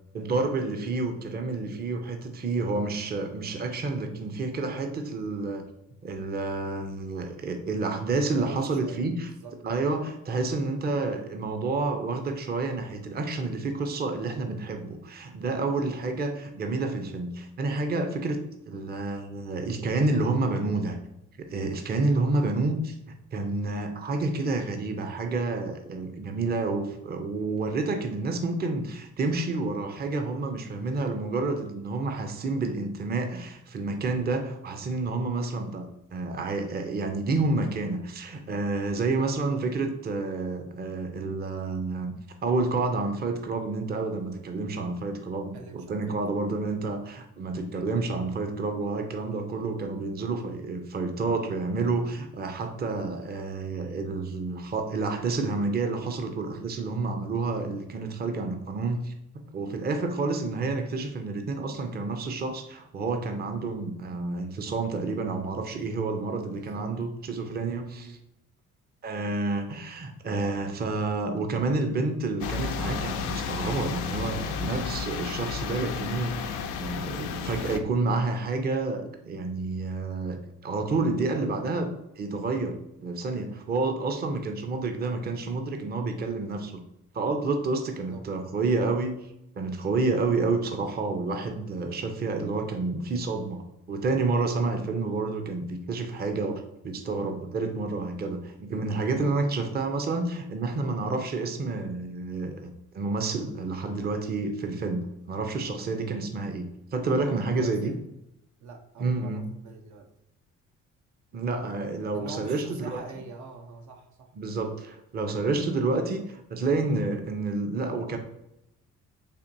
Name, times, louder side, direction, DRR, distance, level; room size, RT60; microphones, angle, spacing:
voice 1, 0.1-5.6 6.0-9.3 9.6-18.4 18.7-21.0 21.4-42.1 42.4-59.1 59.5-68.2 69.0-86.8 87.1-89.3 89.6-107.9 109.0-109.4 111.3-113.0 114.4-118.2, right 3 dB, 30° right, 5 dB, 0.5 m, -29 dB
voice 2, 8.3-9.0 9.4-9.5 45.5-46.4 65.7-66.2 66.6-66.9 67.9-68.2 87.9-88.3 107.2-108.1 108.6-110.1 112.1-114.4, right 4 dB, 70° right, 4 dB, 0.6 m, -43 dB
sound 1, 72.4-77.8, left 6 dB, 90° left, 0.5 m, -32 dB
4.2 x 2.9 x 2.6 m, 0.83 s
cardioid pair, 90°, 30 cm